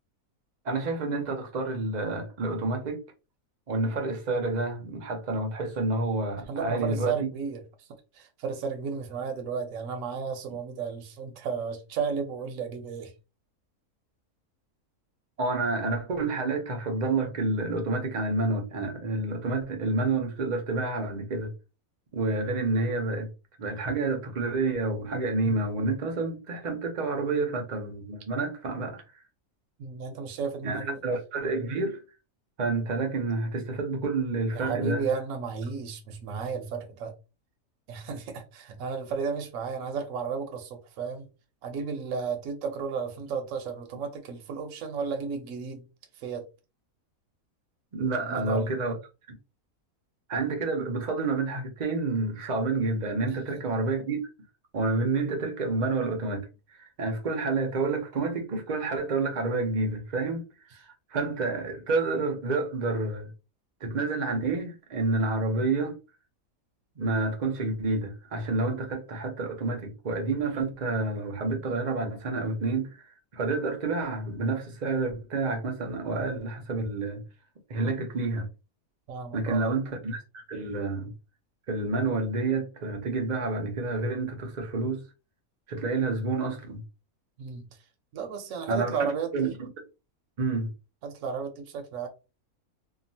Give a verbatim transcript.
انا شايف ان انت تختار ال- الاوتوماتيك، وان فرق السعر ده حتى لو تحس ان هو لا، ما فرق عالي السعر دلوقتي. كبير. فرق السعر كبير، مش معايا دلوقتي يعني. انا معايا سبعمية ألف، انت تشقلب وقول لي اجيب ايه؟ اه، انا انا في كل الحالات هفضل لك ال- الاوتوماتيك عن المانوال. يعني الاوتوماتيك المانوال مش تقدر تبيعها بعد كده، وغير ان هي بقت بقت حاجه تقليديه وحاجه قديمه، وان انت مثلا تحلم تركب عربيه فانت ما ادفع بقى. يعني انت مش شايف ان يعني انا حتى اجيب؟ لو الفرق كبير فانت لكن هتستفاد بكل يا الفرق حبيبي ده. انا معيش، مش معايا الفرق ده. يعني انا الفرق ده مش معايا. انا عايز اركب عربيه بكره الصبح، فاهم؟ اجيب التويوتا كرولا ألفين وتلتاشر اوتوماتيك الفول اوبشن، ولا اجيب الجديد فيات لا لو مانوال؟ كده، انت كده بتفضل ما بين حاجتين صعبين جدا، ان انت تركب عربيه جديده وان انت تركب مانوال اوتوماتيك. يعني في كل الحالات اقول لك اوتوماتيك، وفي كل الحالات اقول لك عربيه جديده، فاهم؟ فانت تقدر تقدر تتنازل عن ايه؟ ان العربيه ما تكونش جديده، عشان لو انت خدت حتى الاوتوماتيك وقديمه، فانت لو حبيت تغيرها بعد سنه او اتنين فتقدر تبيعها بنفس السعر بتاعك مثلا او اقل حسب ال- اهلاكك ليها. فاهمك لكن لو اه. انت نزلت في المانوال ديت تيجي تبيعها بعد كده، غير ان انت تخسر فلوس، مش هتلاقي لها زبون اصلا. مم. لا بس يعني انا حته بحب العربيات دي، امم حته العربيات دي بشكل عام.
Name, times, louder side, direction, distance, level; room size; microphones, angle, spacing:
voice 1, 0.6-3.0 3.7-7.3 15.4-21.5 22.1-23.3 23.6-29.0 30.6-32.0 32.6-35.1 47.9-48.9 50.3-54.2 54.7-56.5 56.7-60.4 60.8-63.3 63.8-66.0 67.0-77.2 77.7-78.5 79.3-81.1 81.7-85.0 85.7-86.8 88.7-89.7 90.4-90.7, right 3 dB, 45° right, 0.5 m, -29 dB
voice 2, 6.5-7.9 8.1-13.1 29.8-31.0 34.5-37.1 37.9-41.3 41.6-45.8 46.2-46.5 48.2-48.7 53.3-53.6 79.1-79.7 87.4-87.7 88.1-89.5 91.0-92.1, right 5 dB, 70° right, 1.0 m, -33 dB
2.8 x 2.3 x 2.6 m
omnidirectional pair, 1.5 m